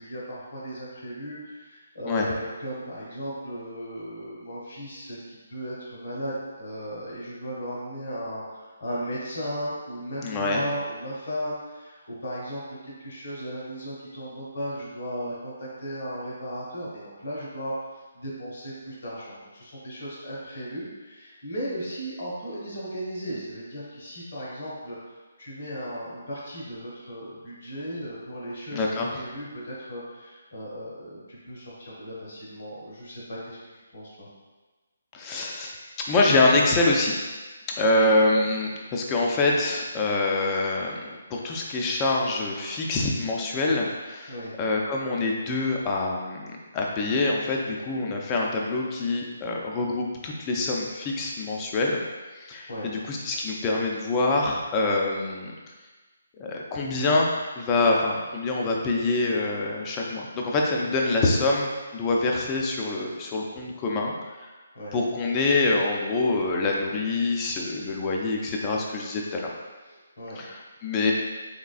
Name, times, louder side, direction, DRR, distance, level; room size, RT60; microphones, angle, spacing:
voice 1, 0.0-17.8 18.1-25.0 25.4-33.6 33.9-34.3 44.3-44.6 52.7-52.9 61.3-61.5 64.7-65.0 69.9-70.4, equal, 60° left, -6 dB, 1.4 m, -36 dB
voice 2, 10.2-10.6 28.7-29.1 35.1-35.7 36.1-37.2 37.8-46.5 46.7-52.0 52.3-55.5 56.4-57.3 57.6-64.1 64.9-69.5 70.4-71.1, left 2 dB, 20° left, -1 dB, 0.4 m, -25 dB
3.6 x 3.1 x 2.4 m, 1.3 s
hypercardioid pair, 160°, 0 cm